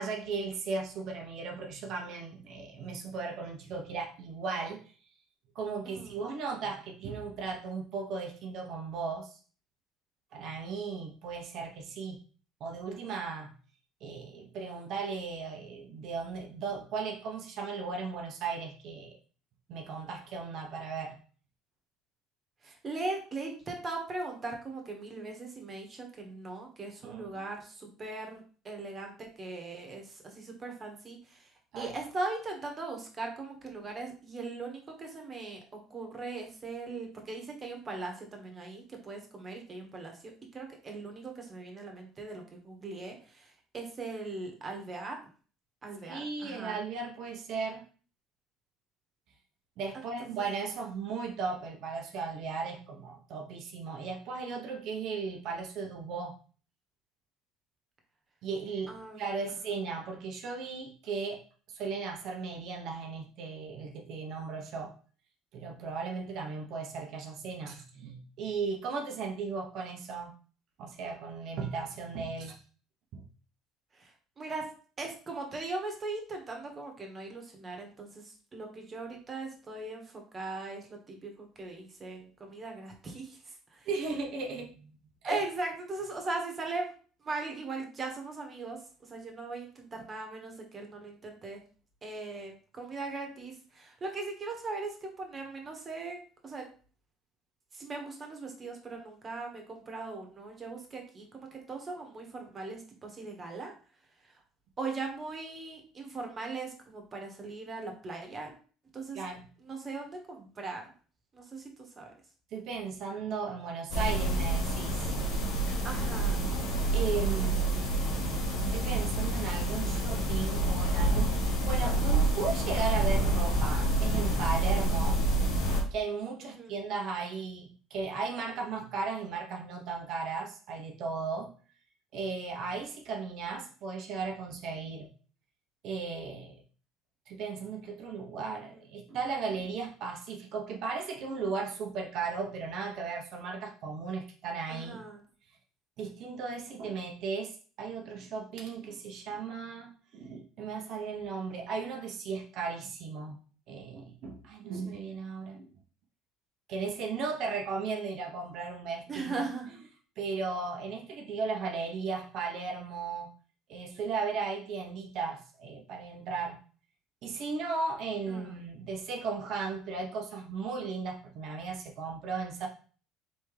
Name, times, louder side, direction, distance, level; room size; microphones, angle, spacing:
voice 1, 0.0-4.8 5.5-9.4 10.3-12.2 12.6-13.5 14.0-19.2 19.7-21.2 27.0-27.4 31.7-31.9 46.0-47.9 49.8-56.4 58.4-61.4 61.7-64.9 65.5-70.3 70.8-72.6 73.1-73.2 83.9-85.0 85.2-85.4 109.1-109.4 112.5-115.1 116.9-117.9 118.7-125.2 125.9-131.6 132.1-135.1 135.8-136.5 137.3-145.0 146.0-153.4 153.7-155.7 156.7-159.4 160.2-163.3 163.7-166.6 167.2-172.7, right 4 dB, 60° right, 0.9 m, -36 dB
voice 2, 5.8-6.2 22.6-31.5 31.7-45.2 45.8-46.8 49.9-50.5 58.9-59.2 59.7-59.8 73.9-74.7 75.0-83.9 85.2-86.9 87.2-91.6 92.0-96.7 97.7-103.7 104.8-108.5 108.9-109.2 109.6-110.8 111.3-112.1 115.8-116.4 126.5-126.7 138.7-138.8 144.7-145.2 159.1-159.8 168.3-168.6, right 3 dB, 35° right, 1.5 m, -39 dB
sound 1, 113.9-125.8, right 1 dB, 65° left, 1.2 m, -28 dB
4.1 x 3.6 x 3.2 m
hypercardioid pair, 70°, 0 cm